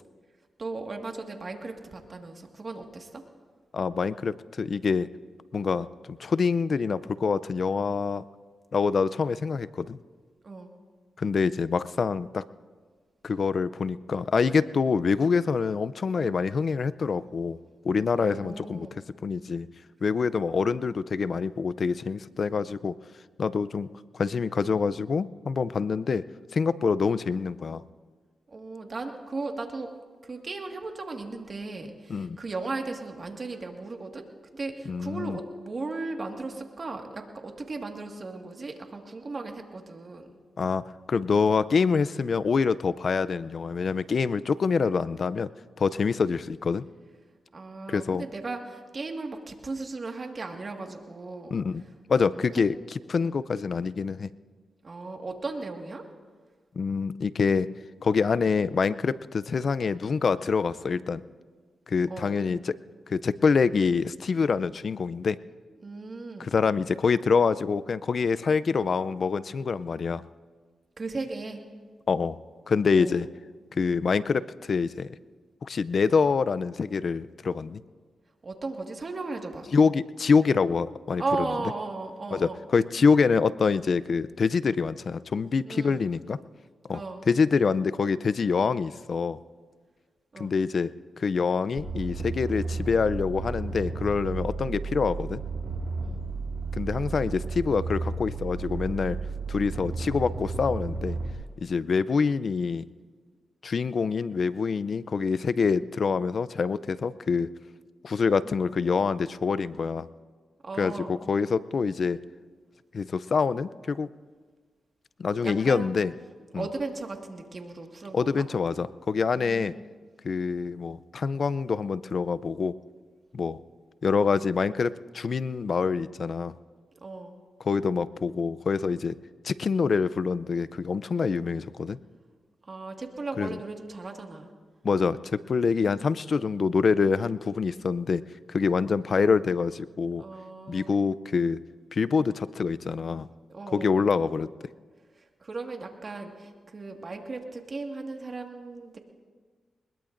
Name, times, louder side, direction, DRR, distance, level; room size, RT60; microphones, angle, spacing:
voice 1, 0.6-3.2 10.4-10.7 18.2-19.0 28.5-29.9 30.2-34.3 34.5-40.4 47.5-51.6 52.2-52.6 53.2-53.4 54.8-56.0 62.1-62.4 65.8-66.5 71.0-71.6 72.9-73.2 78.4-79.7 81.2-82.6 85.6-86.0 86.9-87.3 90.3-90.5 96.0-96.2 110.6-111.1 115.4-116.0 116.6-118.5 119.3-119.8 126.9-127.4 132.6-134.5 140.2-141.0 143.5-144.1 145.2-149.0, right 3 dB, 45° right, 3 dB, 1.8 m, -36 dB
voice 2, 3.7-5.1 5.5-8.2 8.7-10.0 11.2-12.4 13.2-17.6 17.8-18.9 19.2-19.7 20.0-23.0 23.4-23.9 24.1-26.2 26.5-27.8 32.1-32.4 34.9-35.4 40.6-45.5 45.8-46.8 47.9-48.2 51.5-51.8 52.1-52.7 53.1-54.3 56.8-57.7 58.0-61.2 61.9-62.8 63.1-65.4 66.4-70.2 72.1-72.4 72.7-73.3 73.7-75.1 75.6-77.8 79.7-81.2 82.3-86.4 86.9-87.0 87.3-89.4 90.4-95.4 96.7-99.2 99.5-101.2 101.6-102.9 103.6-107.5 108.0-110.1 110.8-112.2 112.9-114.1 115.2-116.1 116.5-116.7 118.1-119.7 120.2-122.8 123.3-123.6 124.0-126.6 127.6-129.1 129.4-132.0 133.4-133.6 134.8-138.2 138.5-140.2 140.7-141.6 141.9-143.3 143.7-144.5, left 5 dB, 60° left, 17 dB, 0.5 m, -26 dB
sound 1, 91.8-101.3, right 3 dB, 85° right, 2.0 m, -33 dB
21.0 x 21.0 x 2.6 m, 1.5 s
cardioid pair, 65°, 0 cm